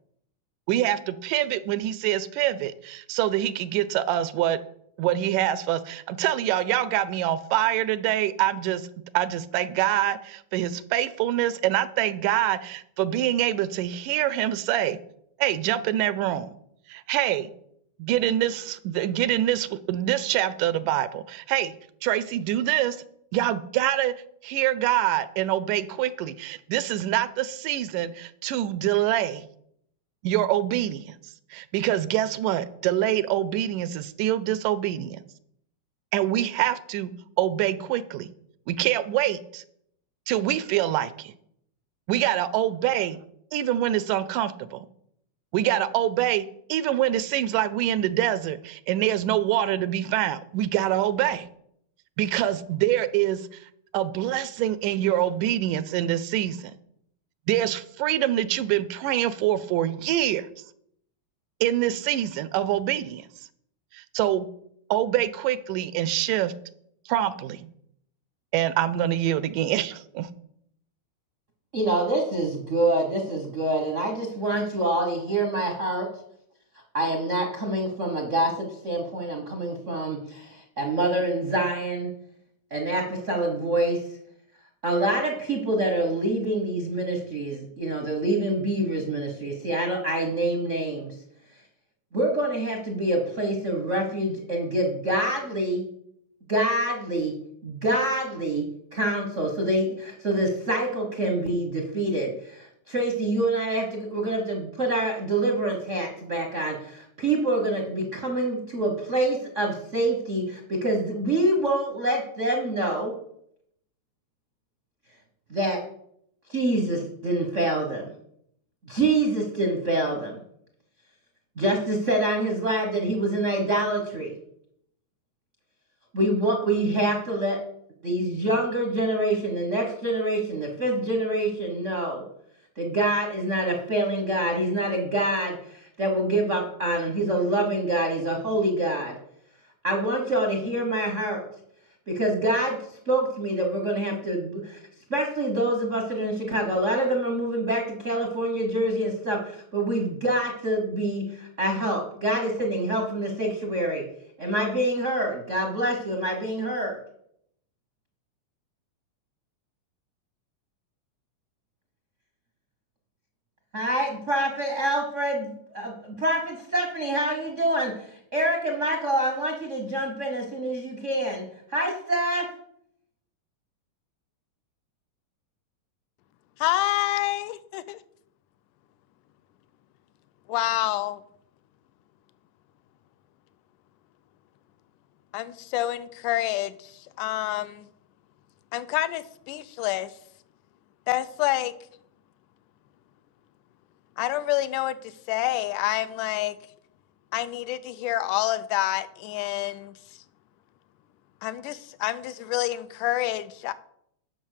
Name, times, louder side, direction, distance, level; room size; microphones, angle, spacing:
voice 1, 0.7-4.6 5.0-8.9 9.1-15.0 15.4-16.5 16.9-17.5 18.0-21.8 22.0-23.0 23.3-24.1 24.4-29.4 30.2-31.2 31.5-35.2 36.1-37.1 37.4-38.3 38.7-39.6 40.3-41.3 42.1-43.2 43.5-44.9 45.5-51.5 52.2-53.5 53.9-56.7 57.5-60.5 61.6-63.2 63.9-64.5 64.9-66.5 67.1-67.7 68.5-70.3, right 13 dB, 90° right, 2.2 m, -25 dB
voice 2, 71.7-76.1 76.9-82.1 82.7-84.0 84.8-91.1 92.1-95.8 96.5-97.3 97.6-98.6 98.9-113.1 115.5-115.8 116.5-118.1 118.9-120.4 121.6-124.3 126.1-127.6 128.0-132.2 132.8-139.2 139.8-141.4 142.1-142.8 143.0-144.8 145.1-149.4 149.7-154.0 154.4-157.0 163.7-171.4 171.7-172.5, right 1 dB, 65° right, 0.7 m, -26 dB
voice 3, 176.6-178.0 180.5-181.2 185.3-187.9 188.7-190.1 191.1-191.7 194.2-196.6 197.3-199.9 201.4-203.7, left 15 dB, 85° left, 2.1 m, -27 dB
8.9 x 6.2 x 6.5 m
omnidirectional pair, 3.6 m